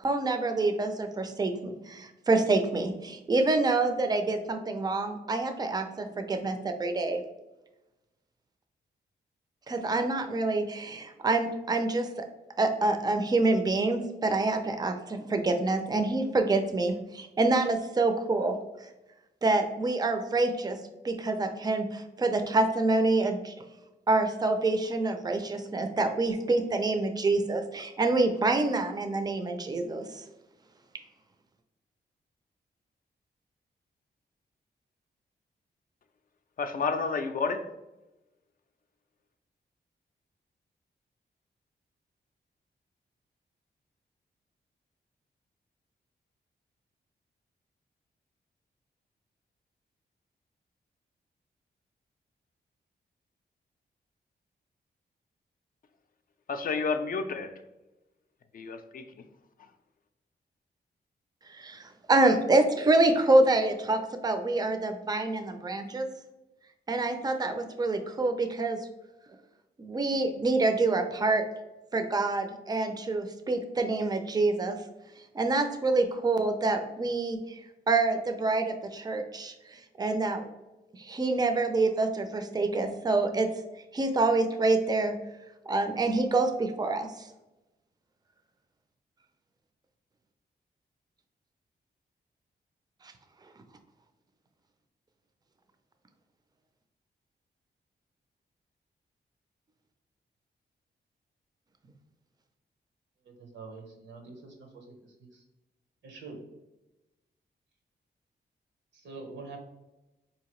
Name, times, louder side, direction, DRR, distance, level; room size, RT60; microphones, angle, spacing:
voice 1, 0.0-7.2 9.7-12.3 12.6-18.6 19.4-20.8 21.0-23.5 24.1-30.2 61.5-66.1 66.9-68.8 69.8-71.4 71.9-74.8 75.3-77.6 77.9-80.5 81.0-83.5 83.9-85.2 85.7-87.3, right 2 dB, 20° right, 7 dB, 0.4 m, -27 dB
voice 2, 36.6-37.7 56.5-57.5 58.5-59.1, left 4 dB, 50° left, 7 dB, 0.4 m, -30 dB
voice 3, 103.3-104.8 106.0-106.4 108.9-109.6, right 3 dB, 90° right, 3 dB, 0.9 m, -45 dB
4.2 x 2.8 x 3.0 m, 1.0 s
wide cardioid pair, 120°, 18 cm